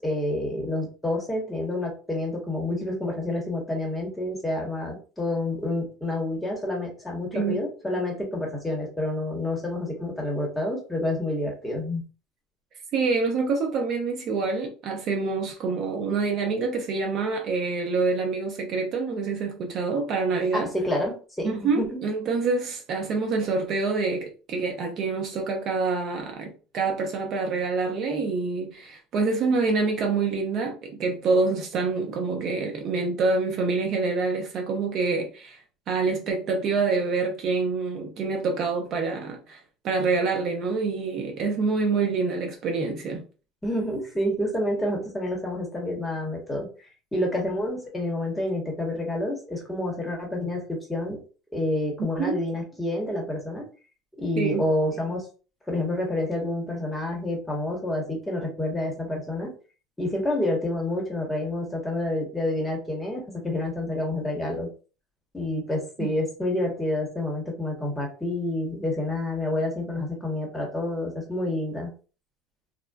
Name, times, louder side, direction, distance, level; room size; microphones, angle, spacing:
voice 1, 0.0-12.1 20.6-22.0 43.6-46.7 47.1-51.2 51.5-53.6 54.2-55.3 55.7-59.5 60.0-64.7 65.3-71.9, left 1 dB, 5° left, 1.0 m, -28 dB
voice 2, 12.9-20.7 21.4-35.6 35.9-39.6 39.8-43.2 52.2-52.4 54.4-54.6 66.0-66.1, right 4 dB, 45° right, 0.5 m, -26 dB
3.6 x 2.1 x 2.2 m
cardioid pair, 140°, 0 cm